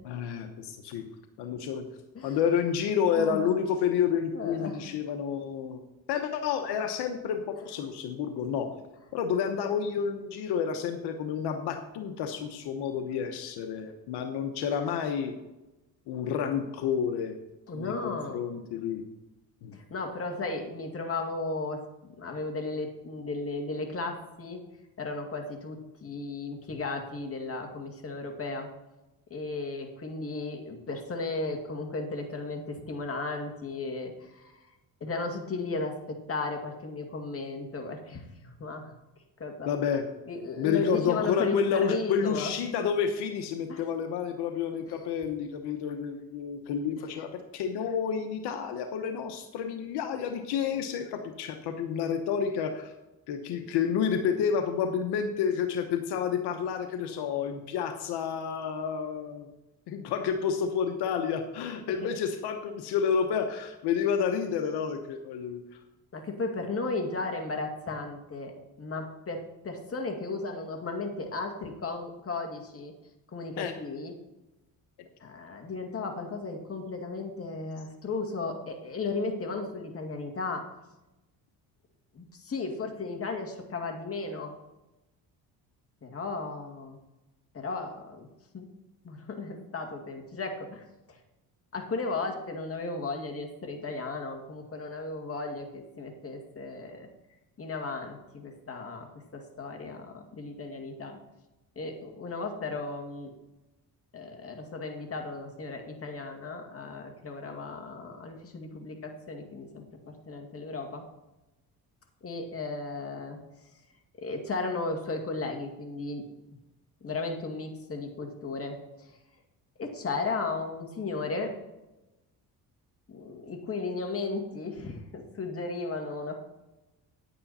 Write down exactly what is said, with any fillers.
Eh, questo sì. Quando, quando ero in giro era l'unico periodo in cui mi dicevano, eh no, era sempre un po', forse Lussemburgo no, però dove andavo io in giro era sempre come una battuta sul suo modo di essere, ma non c'era mai un rancore no. nei confronti di... No, però sai, mi trovavo, avevo delle, delle, delle classi, erano quasi tutti impiegati della Commissione europea e quindi persone comunque intellettualmente stimolanti e, ed erano tutti lì ad aspettare qualche mio commento, qualche mio... Ma che cosa... Vabbè, mi, mi ricordo ancora quella, quell'uscita dove Fini si metteva le mani proprio nei capelli, capito? Che lui faceva, perché noi in Italia con le nostre migliaia di chiese, capito? C'è proprio una retorica... Che, che lui ripeteva probabilmente, cioè pensava di parlare, che ne so, in piazza, in qualche posto fuori Italia, e invece stava in Commissione europea, veniva da ridere, no? Perché, ma che poi per noi già era imbarazzante, ma per persone che usano normalmente altri co codici comunicativi eh. Eh, diventava qualcosa di completamente astruso e, e lo rimettevano sull'italianità. Sì, forse in Italia scioccava di meno, però, però non è stato semplice. Ecco, alcune volte non avevo voglia di essere italiana, o comunque non avevo voglia che si mettesse in avanti questa, questa storia dell'italianità. E una volta ero, eh, ero stata invitata da una signora italiana eh, che lavorava all'ufficio di pubblicazioni, quindi sempre appartenente all'Europa. E, eh, e c'erano i suoi colleghi, quindi veramente un mix di culture, e c'era un signore i cui lineamenti suggerivano una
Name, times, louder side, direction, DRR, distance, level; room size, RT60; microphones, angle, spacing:
voice 1, 0.0-1.0 1.4-1.8 2.2-5.8 6.1-8.7 9.1-15.3 16.1-17.4 17.7-19.0 19.6-19.8 39.6-40.0 40.6-52.9 53.3-59.5 59.9-65.6 73.6-73.7, left 7 dB, 80° left, 6 dB, 1.0 m, -30 dB
voice 2, 4.3-4.8 17.7-18.4 19.7-21.8 22.2-24.6 25.0-28.7 29.3-34.6 35.0-38.9 39.4-39.7 40.3-42.6 43.7-43.8 44.9-45.0 47.0-47.1 61.9-62.1 66.1-72.9 73.3-74.1 75.2-80.7 82.1-84.5 86.0-87.0 87.5-88.3 88.5-88.7 89.0-91.2 91.7-97.1 97.6-101.2 101.8-103.3 104.1-111.1 112.2-113.4 114.2-116.3 117.0-119.2 119.8-121.5 123.1-126.4, left 3 dB, 35° left, 3 dB, 2.2 m, -35 dB
10.0 x 8.6 x 4.2 m, 0.99 s
cardioid pair, 90°, 39 cm